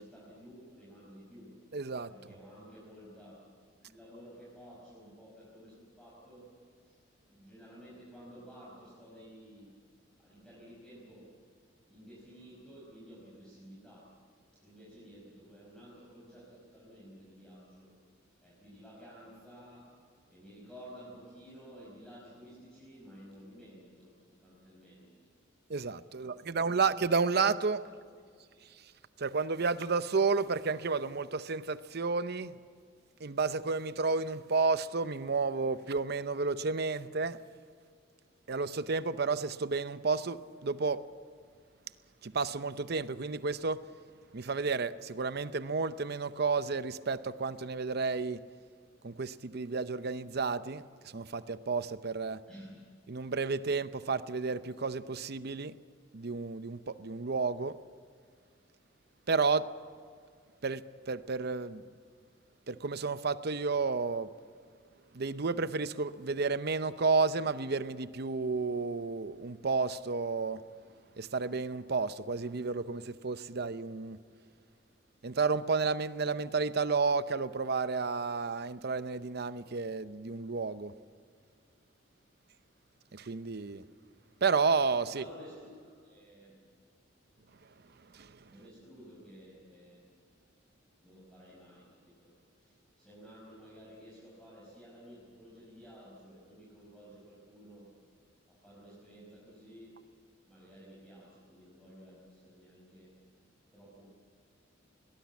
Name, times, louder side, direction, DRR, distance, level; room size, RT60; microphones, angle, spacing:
voice 1, 0.0-1.6 2.1-3.4 3.8-6.5 6.8-9.8 10.2-11.3 11.9-14.2 14.5-17.9 18.4-20.0 20.3-25.3 26.1-26.8 28.2-28.3 52.5-52.8 85.0-86.6 88.5-90.2 91.0-92.3 92.6-98.0 98.5-100.0 100.5-103.1 103.7-104.1, equal, 5° left, -6 dB, 5.4 m, -53 dB
voice 2, 1.7-2.1 25.7-27.8 29.2-32.5 33.2-37.4 38.5-41.0 42.2-43.8 44.3-48.4 49.0-52.4 53.1-55.7 56.1-57.8 59.3-59.7 60.6-61.8 62.7-64.3 65.1-70.6 71.2-74.2 75.2-80.9 83.1-83.8 84.4-85.2 88.1-88.4, right 4 dB, 55° right, 13 dB, 0.7 m, -31 dB
22.5 x 19.0 x 8.4 m, 2.1 s
head